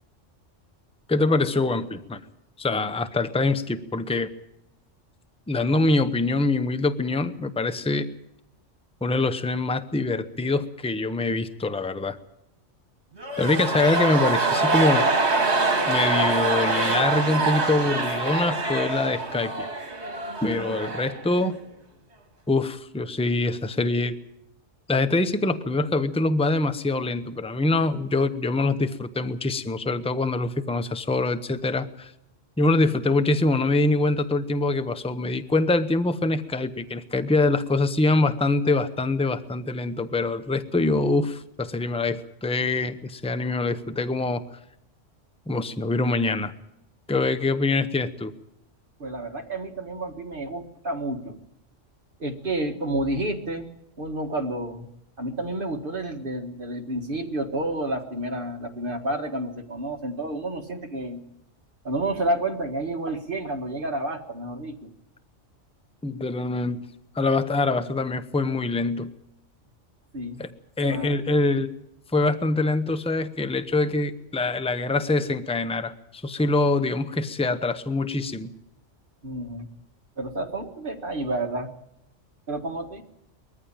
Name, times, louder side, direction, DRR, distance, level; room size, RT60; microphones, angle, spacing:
voice 1, 1.1-2.2 2.6-4.3 5.5-8.1 9.0-12.2 13.4-15.1 15.8-19.7 20.4-21.6 22.5-24.1 24.9-32.1 32.6-44.4 45.5-46.5 47.1-48.3 66.0-66.8 67.1-69.1 70.4-70.5 70.8-71.7 72.1-78.5, left 2 dB, 5° left, 11 dB, 0.7 m, -24 dB
sound 1, 13.2-21.3 21.5-21.6, right 3 dB, 65° right, 2.4 m, -25 dB
voice 2, 49.0-51.4 52.2-53.7 54.0-54.9 55.2-61.2 61.8-64.9 70.1-70.4 70.8-71.2 79.2-79.7 80.2-81.7 82.5-83.0, right 1 dB, 45° right, 3 dB, 1.9 m, -30 dB
21.5 x 14.5 x 8.9 m, 0.84 s
omnidirectional pair, 1.2 m